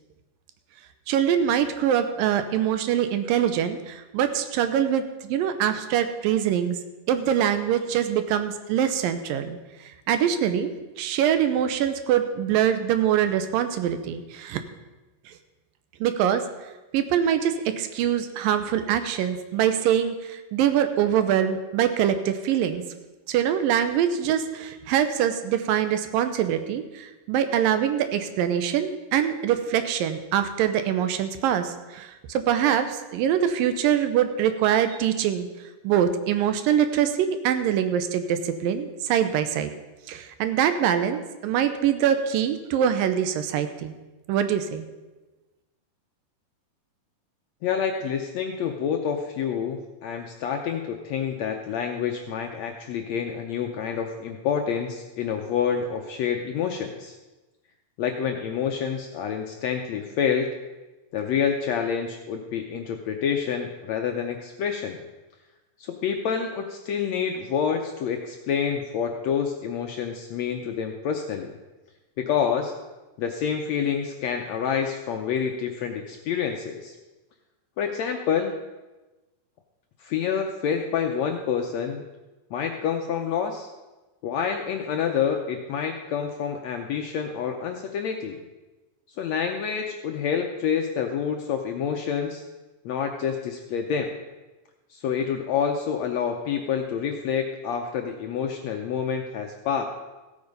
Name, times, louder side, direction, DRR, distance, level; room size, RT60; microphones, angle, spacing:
voice 1, 1.1-6.8 7.1-9.6 10.1-14.6 16.0-16.4 16.9-22.8 23.3-35.5 35.8-39.7 40.1-43.9 44.3-44.9, right 9 dB, 85° right, 9 dB, 2.6 m, -24 dB
voice 2, 47.6-57.1 58.0-60.5 61.1-65.0 65.8-71.5 72.2-72.7 73.2-76.9 77.8-78.5 80.0-82.0 82.5-83.7 84.2-88.4 89.2-92.4 92.8-94.2 94.9-99.8, left 7 dB, 75° left, 3 dB, 1.6 m, -28 dB
15.5 x 8.5 x 5.3 m, 1.1 s
omnidirectional pair, 3.9 m